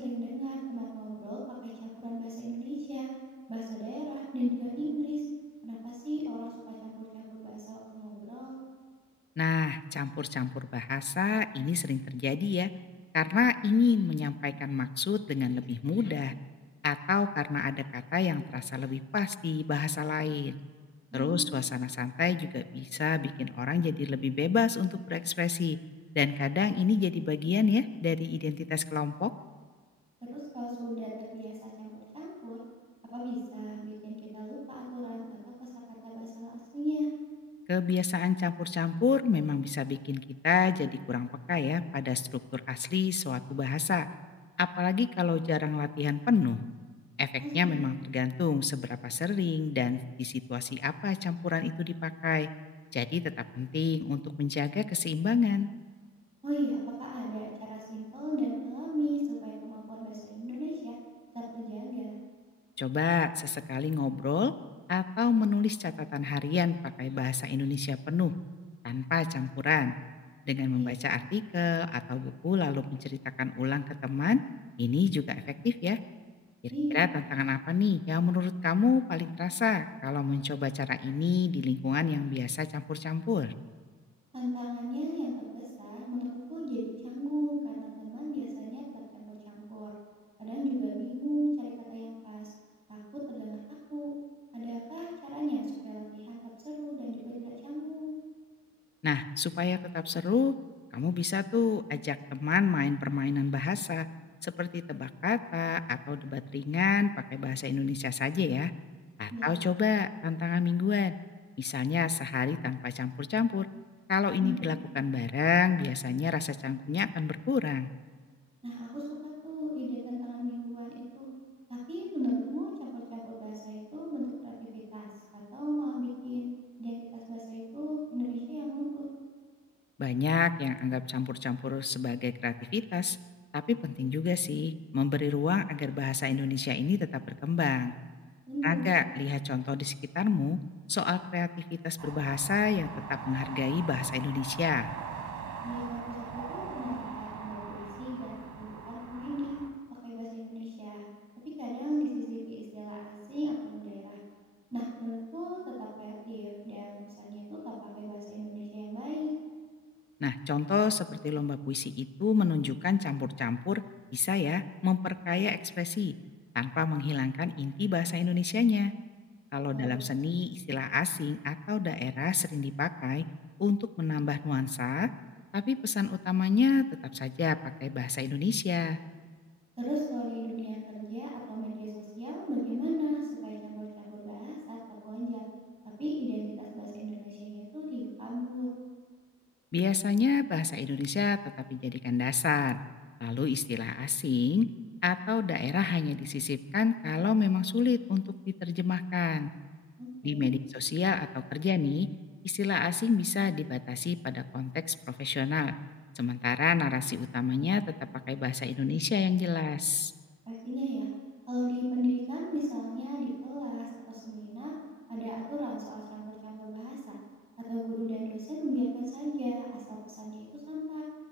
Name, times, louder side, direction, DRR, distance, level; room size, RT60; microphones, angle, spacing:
voice 1, 0.0-3.1 3.5-5.3 5.6-8.6 21.1-21.4 30.2-32.6 33.1-35.7 36.0-37.1 47.4-47.7 56.4-60.9 61.3-62.1 70.7-70.9 76.7-77.0 84.3-89.9 90.4-92.5 92.9-93.6 93.9-94.1 94.5-96.4 96.6-98.1 109.3-109.6 114.4-114.7 118.6-121.3 121.7-126.5 126.8-129.1 138.5-138.8 145.6-149.5 149.9-151.0 151.6-154.2 154.7-159.3 169.7-170.0 179.8-184.8 185.0-185.4 186.0-188.7 200.0-200.5 210.5-211.1 211.5-214.7 215.1-217.1 217.7-221.0, equal, 20° right, -1 dB, 7.6 m, -36 dB
voice 2, 9.4-12.7 13.1-16.3 16.8-20.6 21.1-25.8 26.1-29.3 37.7-44.1 44.6-46.6 47.2-52.5 52.9-53.2 53.6-55.7 62.8-64.5 64.9-68.3 68.8-69.9 70.5-74.4 74.8-76.0 76.9-83.5 99.0-100.5 100.9-104.1 104.4-108.7 109.2-111.1 111.6-113.7 114.1-117.9 130.0-133.2 133.5-137.9 138.6-140.6 140.9-144.9 160.2-163.8 164.1-166.1 166.5-168.9 169.5-173.2 173.6-175.1 175.5-176.8 177.1-179.0 189.7-191.4 191.7-192.8 193.2-194.7 195.0-198.2 198.6-199.5 200.2-202.1 202.4-205.7 206.2-207.8 208.3-210.1, left 6 dB, 35° left, 10 dB, 1.1 m, -29 dB
sound 1, 142.0-149.7, right 7 dB, 80° right, 3.4 m, -41 dB
25.0 x 12.5 x 9.5 m, 1.5 s
cardioid pair, 90°, 30 cm